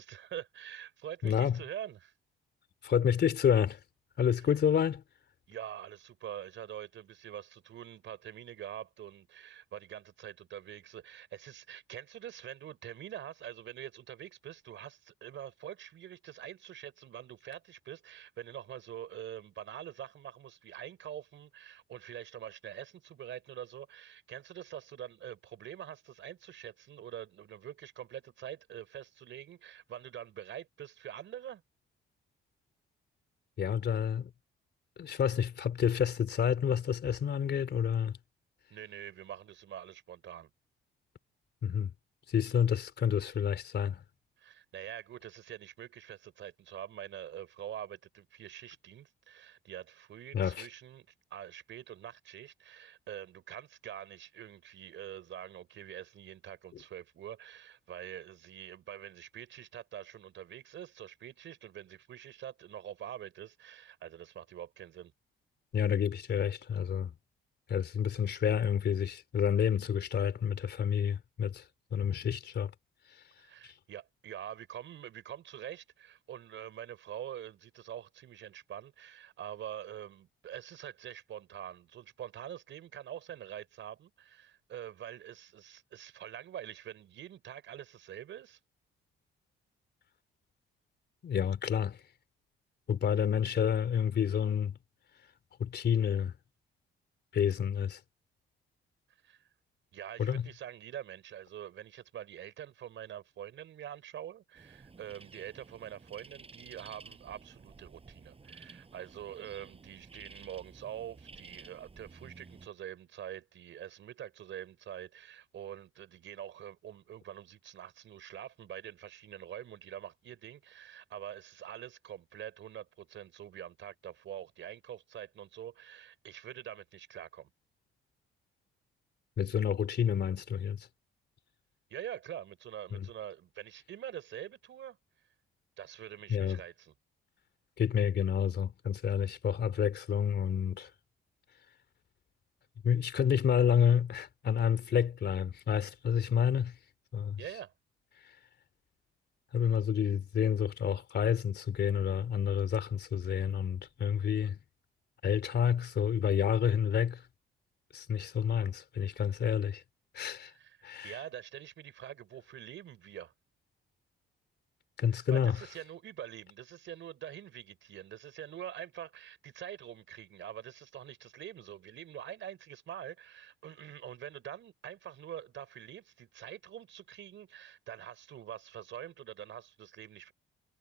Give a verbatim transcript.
Freut mich, dich Na, zu hören. freut mich, dich zu hören. Alles gut soweit? Ja, alles super. Ich hatte heute ein bisschen was zu tun, ein paar Termine gehabt und war die ganze Zeit unterwegs. Es ist, kennst du das, wenn du Termine hast, also wenn du jetzt unterwegs bist, du hast immer voll schwierig, das einzuschätzen, wann du fertig bist, wenn du nochmal so ähm, banale Sachen machen musst, wie einkaufen und vielleicht nochmal schnell Essen zubereiten oder so. Kennst du das, dass du dann äh, Probleme hast, das einzuschätzen oder eine wirklich komplette Zeit äh, festzulegen, wann du dann bereit bist für andere? Ja, da, ich weiß nicht, habt ihr feste Zeiten, was das Essen angeht, oder? Nee, nee, wir machen das immer alles spontan. Mhm. Siehst du, das könnte es vielleicht sein. Naja, gut, es ist ja nicht möglich, feste Zeiten zu haben. Meine äh, Frau arbeitet im Vier-Schicht-Dienst. Die hat Früh-, Ja, f- Zwischen-, äh, Spät- und Nachtschicht. Ähm, du kannst gar nicht irgendwie äh, sagen, okay, wir essen jeden Tag um zwölf Uhr, weil sie, weil wenn sie Spätschicht hat, da schon unterwegs ist zur Spätschicht und wenn sie Frühschicht hat, noch auf Arbeit ist. Also das macht überhaupt keinen Sinn. ja, da gebe ich dir recht. Also, ja, es ist ein bisschen schwer, irgendwie sich sein Leben zu gestalten mit der Familie, mit so einem Schichtjob. Ja, ja, wir kommen, wir kommen zurecht und äh, meine Frau äh, sieht das auch ziemlich entspannt, aber ähm, es ist halt sehr spontan. So ein spontanes Leben kann auch seinen Reiz haben, äh, weil es, es ist voll langweilig, wenn jeden Tag alles dasselbe ist. Ja, klar. Wobei der Mensch ja irgendwie so ein Routinewesen ist, Ja, ich oder? würde nicht sagen jeder Mensch. Also wenn ich jetzt mal die Eltern von meiner Freundin mir anschaue, ähm, die Eltern von meiner Freundin, die haben absolute Routine. Also ähm, die stehen morgens auf, die äh, frühstücken zur selben Zeit, die essen Mittag zur selben Zeit und äh, die gehen auch äh, um irgendwann um siebzehn, achtzehn Uhr schlafen, beide in verschiedenen Räumen und jeder macht ihr Ding. Aber es ist alles komplett hundert Prozent so wie am Tag davor, auch die Einkaufszeiten und so. Ich würde damit nicht klarkommen. Mit so einer Routine meinst du jetzt? Ja, ja, klar, mit so einer, mit Hm. so einer, wenn ich immer dasselbe tue, das würde mich nicht Ja, reizen. geht mir genauso, ganz ehrlich. Ich brauche Abwechslung und ich könnte nicht mal lange an einem Fleck bleiben. Weißt du, was ich meine? So, Ja, ich ja. habe immer so die Sehnsucht, auch reisen zu gehen oder andere Sachen zu sehen. Und irgendwie Alltag, so über Jahre hinweg, ist nicht so meins, bin ich ganz ehrlich. Ja, da stelle ich mir die Frage, wofür leben wir? Ganz Weil genau. das ist ja nur Überleben, das ist ja nur dahin vegetieren, das ist ja nur einfach die Zeit rumkriegen, aber das ist doch nicht das Leben so. Wir leben nur ein einziges Mal und, und wenn du dann einfach nur dafür lebst, die Zeit rumzukriegen, dann hast du was versäumt oder dann hast du das Leben nicht.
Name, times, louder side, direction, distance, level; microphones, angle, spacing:
voice 1, 0.0-2.1 5.5-31.6 38.7-40.5 44.4-51.1 51.3-65.1 73.4-88.6 99.2-99.4 99.9-127.5 131.9-135.0 135.8-136.9 147.4-147.7 160.4-163.3 165.2-180.3, right 11 dB, 70° right, 5.9 m, -45 dB
voice 2, 1.2-1.6 2.8-3.8 4.2-5.0 33.6-34.3 35.0-38.2 41.6-41.9 42.3-44.0 50.3-50.7 56.7-56.8 65.7-67.1 67.7-71.6 71.9-72.7 73.6-73.7 91.2-92.0 92.9-94.8 95.6-96.3 97.3-98.0 100.2-100.5 129.4-130.9 132.9-133.1 136.3-136.6 137.8-140.9 142.8-146.7 147.1-147.4 149.5-154.6 155.2-157.2 157.9-159.8 160.1-160.5 160.8-161.2 165.0-165.6, left 8 dB, 60° left, 3.8 m, -29 dB
sound 1, 104.6-112.7, right 4 dB, 30° right, 7.5 m, -53 dB
cardioid pair, 90°, 20 cm